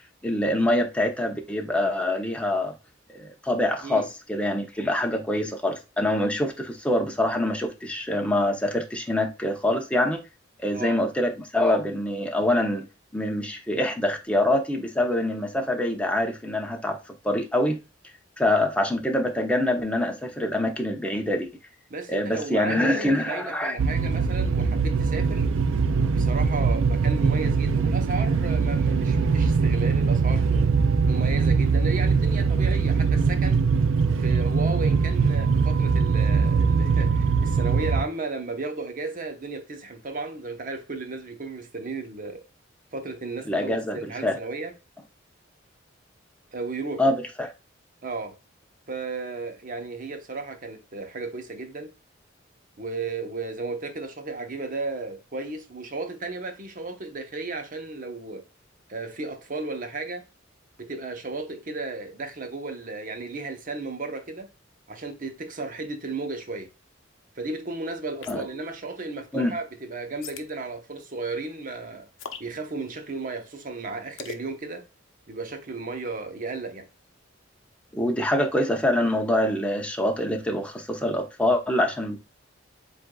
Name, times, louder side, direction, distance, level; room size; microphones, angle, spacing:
voice 1, 0.2-2.7 3.1-10.2 10.6-12.9 13.1-17.0 17.2-17.8 18.4-21.5 22.1-23.8 43.5-44.4 47.0-47.5 68.3-68.4 69.3-69.5 77.9-82.2, left 1 dB, 5° left, 0.7 m, -25 dB
voice 2, 21.9-25.5 26.1-30.7 31.1-33.6 34.2-42.5 42.9-44.7 46.5-47.2 48.0-48.4 48.9-51.9 52.8-58.5 58.9-60.2 60.8-64.5 64.9-66.7 67.4-72.1 72.4-74.9 75.3-76.9, right 3 dB, 45° right, 0.8 m, -34 dB
sound 1, 23.8-38.0, right 5 dB, 80° right, 0.4 m, -22 dB
sound 2, 68.2-68.6 70.2-70.5 72.2-72.5 74.2-74.5, left 5 dB, 85° left, 0.6 m, -38 dB
7.5 x 2.6 x 2.3 m
head